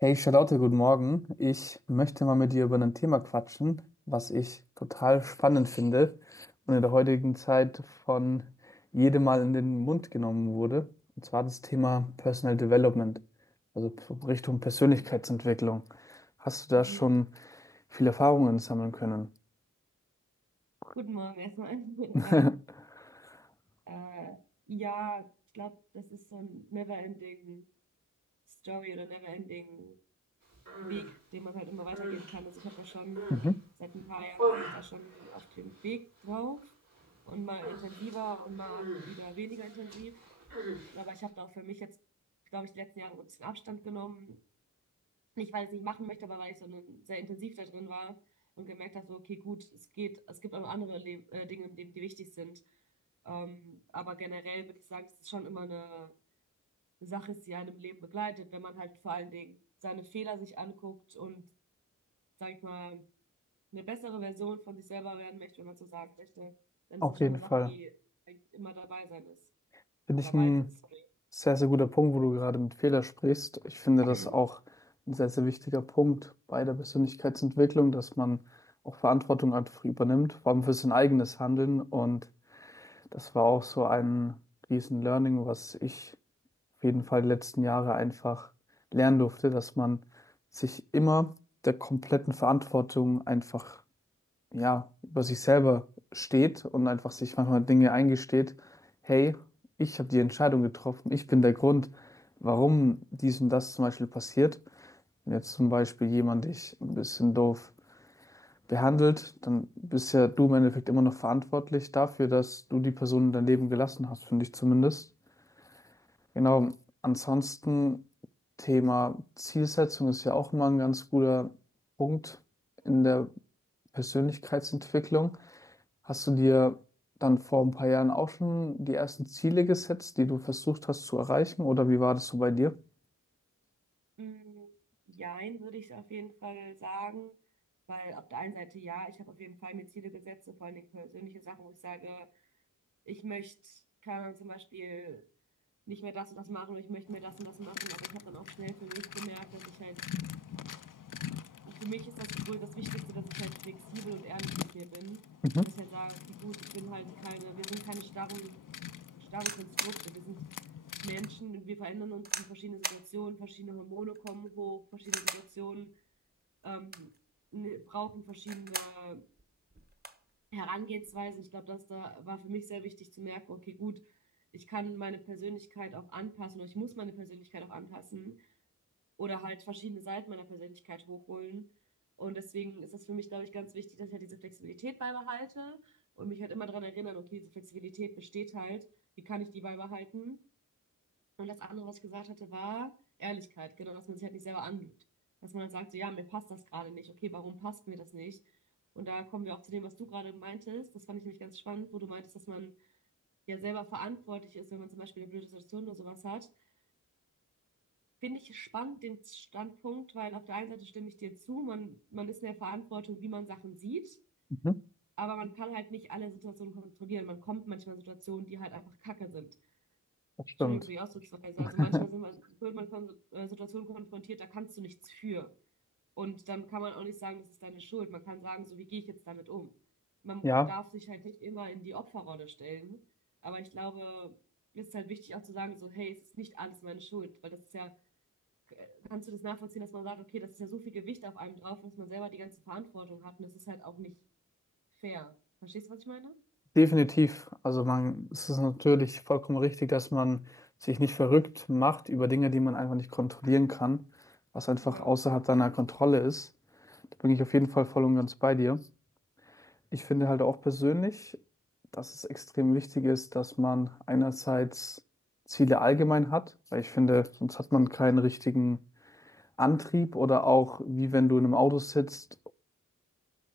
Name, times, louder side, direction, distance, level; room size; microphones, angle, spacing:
voice 1, 0.0-3.8 4.1-8.5 8.9-10.9 11.2-13.2 13.8-15.8 16.1-17.6 17.9-19.3 22.1-22.5 23.0-23.1 33.3-33.6 67.0-67.7 70.1-70.6 71.3-74.5 75.1-78.4 78.9-82.2 82.5-84.4 84.7-86.1 86.8-88.5 88.9-90.0 90.6-91.3 91.6-93.8 94.5-95.8 96.1-98.5 99.1-99.4 99.8-102.1 102.4-104.9 105.3-107.7 108.7-115.0 116.4-116.7 117.0-118.0 118.6-121.5 122.0-122.4 122.9-123.3 123.9-125.4 126.1-126.8 127.2-132.8 155.4-155.7 214.6-214.8 220.6-220.8 221.6-222.0 230.4-230.7 246.8-250.5 250.8-254.0 254.5-256.5 257.2-258.8 259.9-261.3 261.9-265.0 265.5-266.5 266.7-268.8 269.6-272.2, left 1 dB, 10° left, 0.4 m, -27 dB
voice 2, 16.8-17.1 21.0-22.6 23.9-24.4 24.7-25.3 25.5-27.6 28.6-30.0 30.8-33.2 33.8-36.6 37.3-40.2 40.9-41.9 42.5-44.4 45.4-48.1 48.6-49.7 50.0-52.6 53.2-56.1 57.0-61.4 62.4-63.0 63.7-66.5 66.9-67.9 68.3-69.4 70.2-71.1 74.1-74.3 134.2-134.7 135.1-137.4 137.9-142.3 143.1-145.2 145.9-150.0 151.7-155.2 155.6-158.6 159.3-160.4 161.0-165.9 166.6-167.1 167.5-169.3 170.5-174.0 174.5-178.3 179.2-181.6 182.2-188.8 189.3-190.4 191.4-192.9 193.2-194.9 195.4-198.4 199.0-202.7 203.5-206.5 208.2-214.2 215.2-219.5 220.6-225.5 226.2-229.7 230.2-233.0 233.4-234.3 234.7-237.9 238.7-244.1 245.0-245.3 245.6-246.3 254.8-255.1, right 5 dB, 70° right, 1.0 m, -42 dB
Human voice, 30.5-31.1 31.7-33.5 33.9-35.9 36.2-36.7 36.9-37.2 37.6-41.3, right 2 dB, 85° right, 6.7 m, -39 dB
sound 1, 147.1-161.4, left 9 dB, 75° left, 0.5 m, -44 dB
sound 2, 159.3-160.0 160.6-160.7 161.2-161.3 162.2-162.5 162.8-163.1 164.1-164.5 165.0-165.5 166.7-167.2 168.3-169.0 169.4-169.5 169.7-170.2 171.1-171.3, right 2 dB, 30° right, 1.0 m, -38 dB
12.5 x 4.6 x 6.6 m
wide cardioid pair, 65°, 32 cm